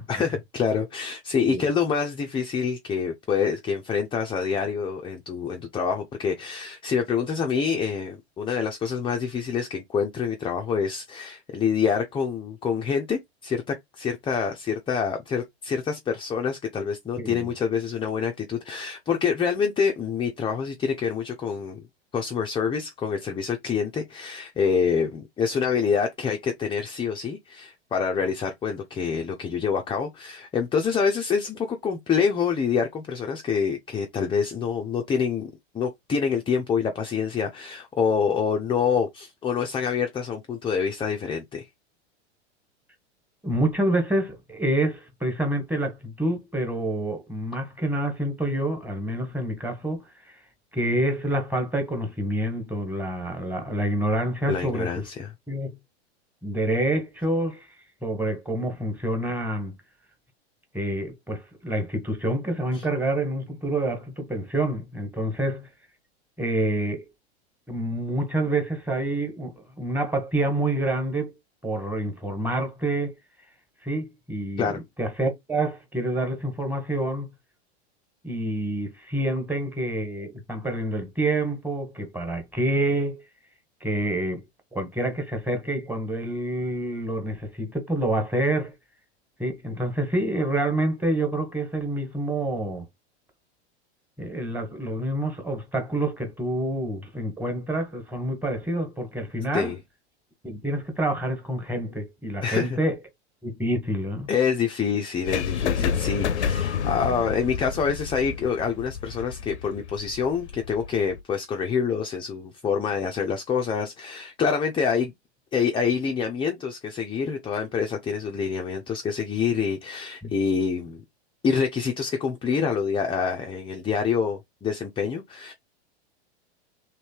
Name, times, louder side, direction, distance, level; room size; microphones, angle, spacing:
voice 1, 0.1-21.8 22.1-35.5 35.7-41.7 54.5-55.3 62.7-62.9 74.6-74.8 99.5-99.8 102.4-102.8 104.3-115.1 115.5-121.0 121.4-125.5, left 6 dB, 15° left, 0.6 m, -26 dB
voice 2, 17.2-17.5 43.4-50.0 50.7-54.9 55.5-55.8 56.4-57.7 58.0-59.7 60.7-65.7 66.4-67.0 67.7-71.3 71.6-73.1 73.8-74.7 75.0-77.3 78.2-83.2 83.8-84.4 84.7-88.7 89.4-92.9 94.2-99.7 100.4-103.0 103.4-104.3 120.2-120.3, right 1 dB, 5° right, 1.6 m, -27 dB
sound 1, 105.3-111.2, left 7 dB, 85° left, 0.7 m, -29 dB
3.3 x 3.2 x 4.4 m
hypercardioid pair, 110°, 33 cm